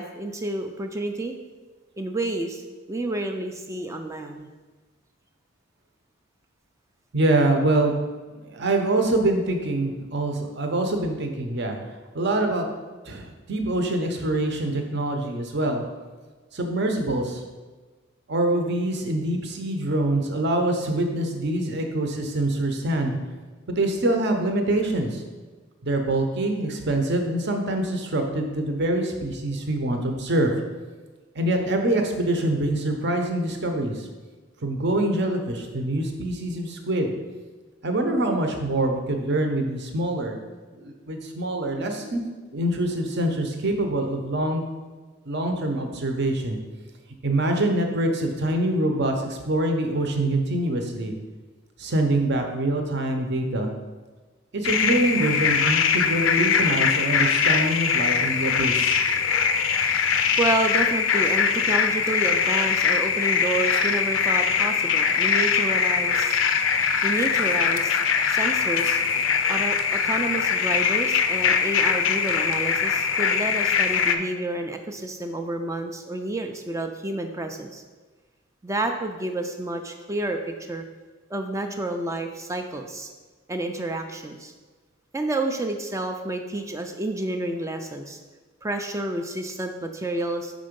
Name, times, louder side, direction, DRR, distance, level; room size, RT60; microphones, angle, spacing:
voice 1, 0.0-1.4 2.0-2.6 2.9-4.5 59.9-66.4 67.0-68.0 68.3-69.0 69.5-77.8 78.6-80.8 81.3-83.1 83.5-84.5 85.1-88.2 88.6-90.5, right 2 dB, 15° right, 5 dB, 0.3 m, -29 dB
voice 2, 7.1-7.9 8.4-11.8 12.1-12.7 13.1-15.8 16.5-17.4 18.3-23.2 23.7-25.2 25.8-30.5 31.4-34.1 34.6-37.1 37.8-40.4 40.7-42.2 42.5-44.6 45.3-46.6 47.2-51.1 51.8-53.7 54.5-59.0, right 1 dB, 55° right, 4 dB, 0.7 m, -25 dB
sound 1, 54.6-74.2, left 6 dB, 65° left, 0.4 m, -22 dB
5.3 x 3.8 x 5.1 m, 1.3 s
head